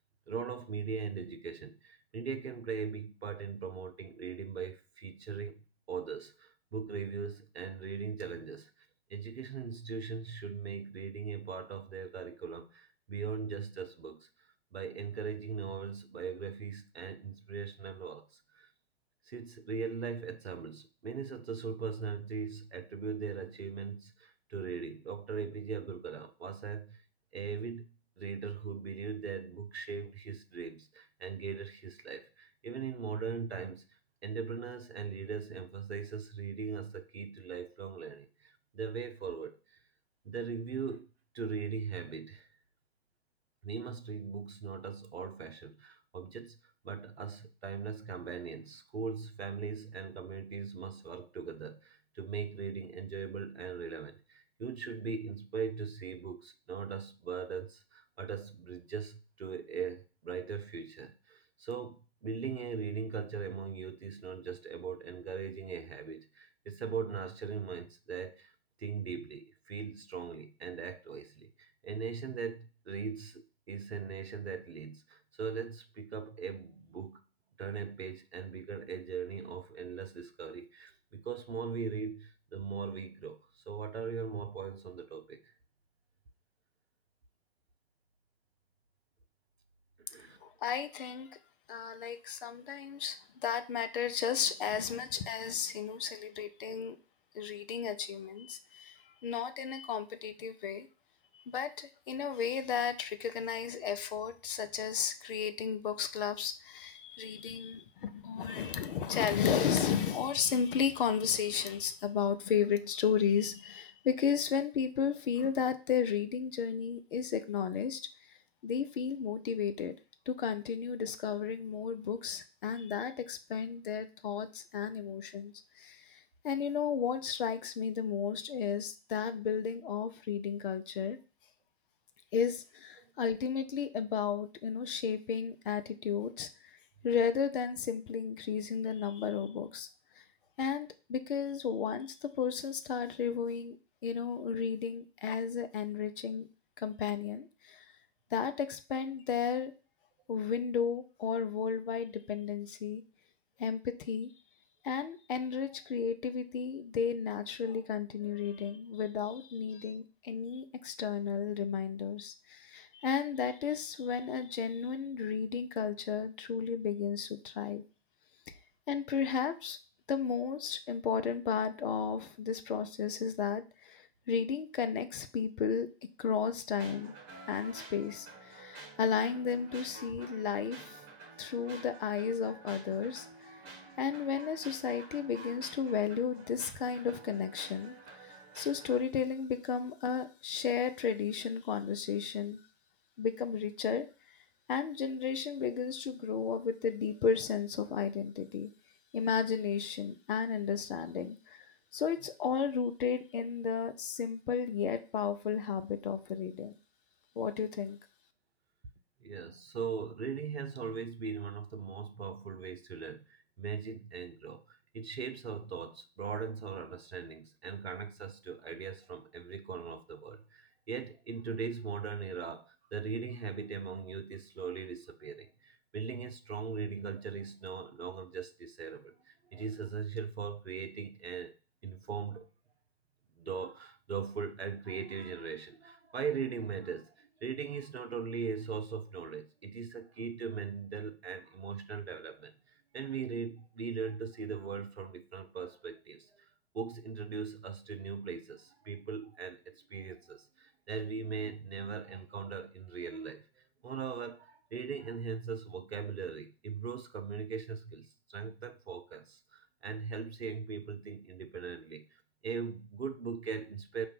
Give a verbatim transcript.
Role of media and education. Media can play a big part in promoting reading by featuring authors, book reviews, and reading challenges. Education institutions should make reading a part of their curriculum beyond just textbooks by encouraging novels, biographies, and inspirational works. Six real life examples. Many successful personalities attribute their achievements to reading. Doctor A P J Abdul Kalam was an avid reader who believed that books shaped his dreams and guided his life. Even in modern times, entrepreneurs and leaders emphasizes reading as the key to lifelong learning. The way forward. The review to reading habit. We must read books not as old fashioned objects but as timeless companions. Schools, families, and communities must work together to make reading enjoyable and relevant. Youth should be inspired to see books not as burdens but as bridges to a brighter future. So, building a reading culture among youth is not just about encouraging a habit, it's about nurturing minds that think deeply, feel strongly, and act wisely. A nation that reads is a nation that leads. So let's pick up a book, turn a page, and begin a journey of endless discovery. Because more we read, the more we grow. So, what are your more points on the topic? I think uh, like sometimes that matters just as much as you know celebrating reading achievements, not in a competitive way, but in a way that recognize effort such as creating books clubs, reading or challenges, or simply conversations about favorite stories. Because when people feel that their reading journey is acknowledged, they feel motivated to continue discovering more books and that expand their thoughts and emotions. And you know what strikes me the most is that building of reading culture is ultimately about you know shaping attitudes rather than simply increasing the number of books. And because once the person start reviewing you know reading as an enriching companion that expand their window or worldwide dependency, empathy, and enrich creativity, they naturally continue reading without needing any external reminders. And that is when a genuine reading culture truly begins to thrive. And perhaps the most important part of this process is that reading connects people across time and space, allowing them to see life through the eyes of others. And when a society begins to value this kind of connection, so storytelling become a shared tradition conversation become richer and generation begins to grow up with a deeper sense of identity, imagination and understanding. So it's all rooted in the simple yet powerful habit of reading. What do you think? Yes, so reading has always been one of the most powerful ways to learn, imagine, and grow. It shapes our thoughts, broadens our understandings, and connects us to ideas from every corner of the world. Yet, in today's modern era, the reading habit among youth is slowly disappearing. Building a strong reading culture is no longer just desirable, it is essential for creating an informed though, thoughtful, and creative generation. Why reading matters? Reading is not only a source of knowledge, it is a key to mental and emotional development. When we read, we learn to see the world from different perspectives. Books introduce us to new places, people, and experiences that we may never encounter in real life. Moreover, reading enhances vocabulary, improves communication skills, strengthens focus, and helps young people think independently. A good book can inspire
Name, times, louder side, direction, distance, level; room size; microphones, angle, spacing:
voice 1, 0.3-5.6 5.9-8.7 9.1-14.3 14.7-18.3 18.5-18.7 19.3-27.0 27.3-33.8 34.2-39.6 40.2-41.1 41.3-42.5 43.6-46.6 46.8-68.5 68.8-77.2 77.6-85.4 90.0-90.5 133.0-133.1 209.2-231.5 231.8-232.5 233.4-242.5 242.9-246.5 246.7-264.1, right 6 dB, 85° right, 0.7 m, -40 dB
voice 2, 90.4-91.4 91.7-97.0 97.3-100.9 101.3-118.0 118.3-118.4 118.6-119.9 120.3-131.2 132.3-136.8 137.0-139.9 140.2-140.3 140.6-143.8 144.0-146.5 146.8-147.8 148.3-149.7 150.3-153.0 153.6-154.3 154.8-167.8 168.9-169.8 170.1-175.9 176.2-177.1 177.5-181.0 181.4-183.3 184.0-192.6 193.2-194.1 194.7-198.7 199.1-206.7 207.4-208.0, left 7 dB, 55° left, 0.7 m, -33 dB
sound 1, 176.8-189.0, right 3 dB, 35° right, 1.3 m, -50 dB
5.4 x 2.6 x 3.8 m
figure-of-eight pair, 110°, 31 cm